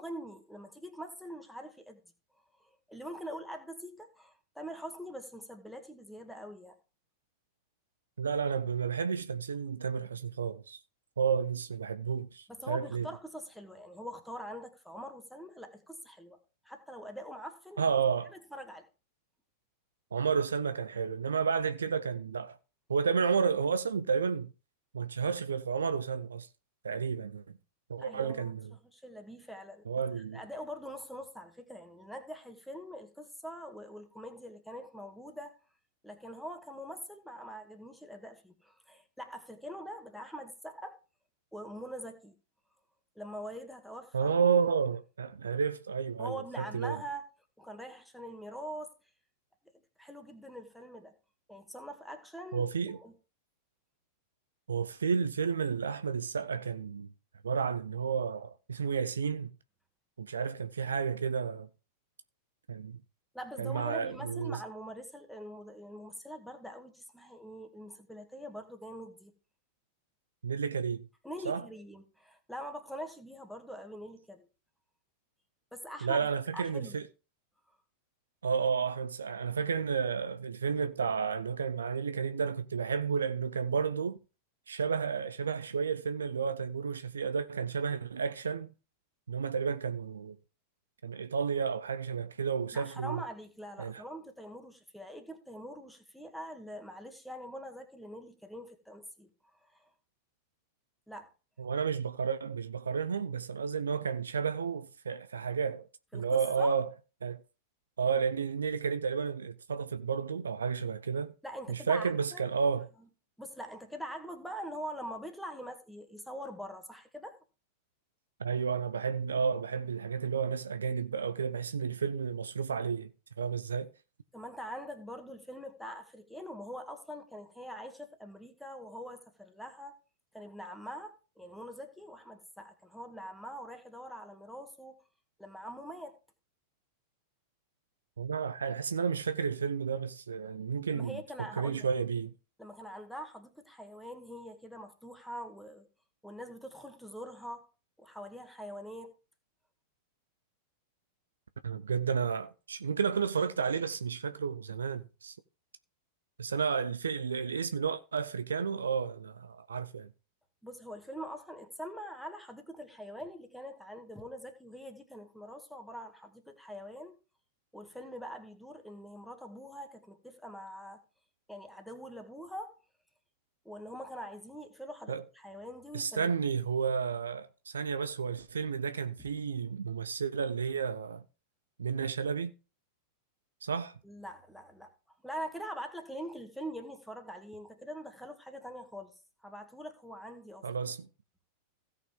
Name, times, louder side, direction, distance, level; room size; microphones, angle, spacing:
voice 1, 0.0-2.0 2.6-6.8 12.5-16.4 16.6-17.9 18.3-18.9 28.0-28.6 28.9-29.9 30.2-35.6 36.0-41.0 41.5-42.4 43.2-44.3 46.2-47.3 47.6-48.9 50.0-51.1 51.5-53.1 63.3-69.3 71.2-74.4 75.7-77.0 92.7-99.3 99.6-99.9 101.1-101.3 106.1-106.7 111.4-112.5 113.4-117.4 124.3-130.0 130.3-135.0 135.4-136.2 140.9-141.9 142.6-145.9 146.2-147.7 148.0-149.2 160.6-167.1 167.7-171.0 171.5-172.8 173.7-176.3 184.0-184.9 185.2-189.1 189.4-190.7, equal, ahead, 1.8 m, -44 dB
voice 2, 8.2-10.8 11.2-13.1 17.8-18.3 20.1-22.6 22.9-24.5 24.9-26.5 26.8-27.6 27.9-28.7 29.9-30.4 44.1-47.0 52.5-53.0 54.7-57.1 57.4-59.5 60.2-61.7 62.7-63.0 63.6-64.6 70.4-71.1 71.4-71.6 76.0-77.0 78.4-84.2 84.7-88.7 89.3-90.4 91.0-93.2 93.8-94.0 101.6-105.9 106.1-106.9 107.2-107.4 108.0-111.3 111.7-112.9 118.4-123.1 123.4-123.9 138.2-141.2 141.5-142.3 151.6-155.4 156.4-160.1 175.1-175.2 175.9-181.2 181.8-182.5 183.6-183.9 190.6-191.1, right 6 dB, 70° right, 0.5 m, -31 dB
16.5 x 5.6 x 3.6 m
figure-of-eight pair, 90°, 0 cm